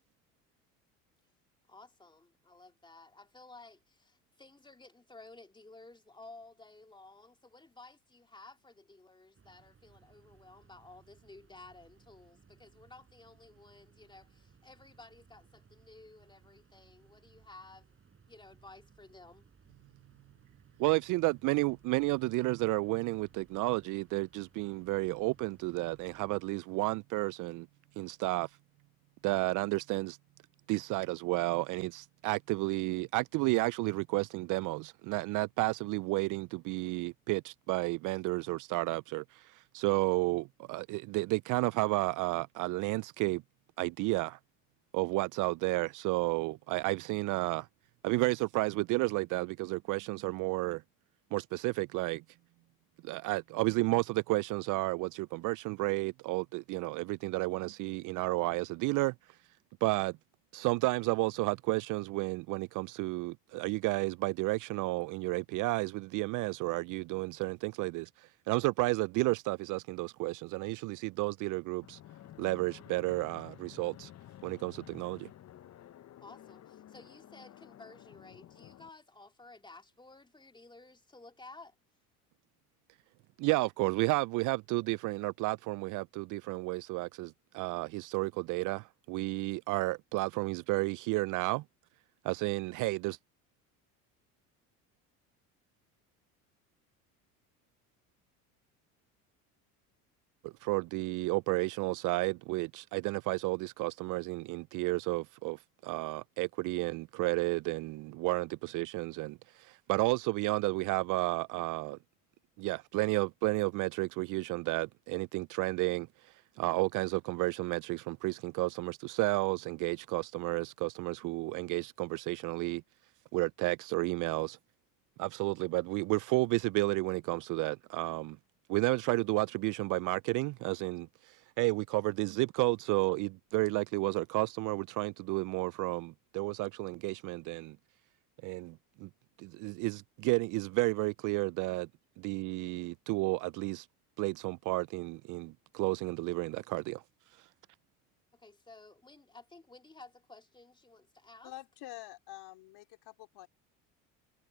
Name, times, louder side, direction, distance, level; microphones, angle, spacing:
voice 1, 1.7-17.9 18.3-19.5 76.2-81.8 148.3-151.5, left 2 dB, 10° left, 3.0 m, -55 dB
sound 1, 9.3-26.5, right 6 dB, 30° right, 5.0 m, -63 dB
voice 2, 20.8-27.7 28.0-28.5 29.2-30.2 30.7-43.4 43.8-44.4 44.9-47.7 48.0-50.8 51.3-52.2 53.0-59.1 59.8-60.2 60.5-72.0 72.4-74.1 74.4-75.3 83.4-91.6 92.2-93.2 100.4-112.0 112.6-116.1 116.6-122.8 123.3-124.6 125.2-128.4 128.7-137.8 138.4-139.1 139.4-141.9 142.2-143.9 144.2-147.0, right 22 dB, 45° right, 0.4 m, -32 dB
Fixed-wing aircraft airplane, 71.8-78.9, left 12 dB, 35° left, 0.9 m, -53 dB
voice 3, 151.4-153.5, left 17 dB, 60° left, 3.8 m, -47 dB
hypercardioid pair, 75°, 44 cm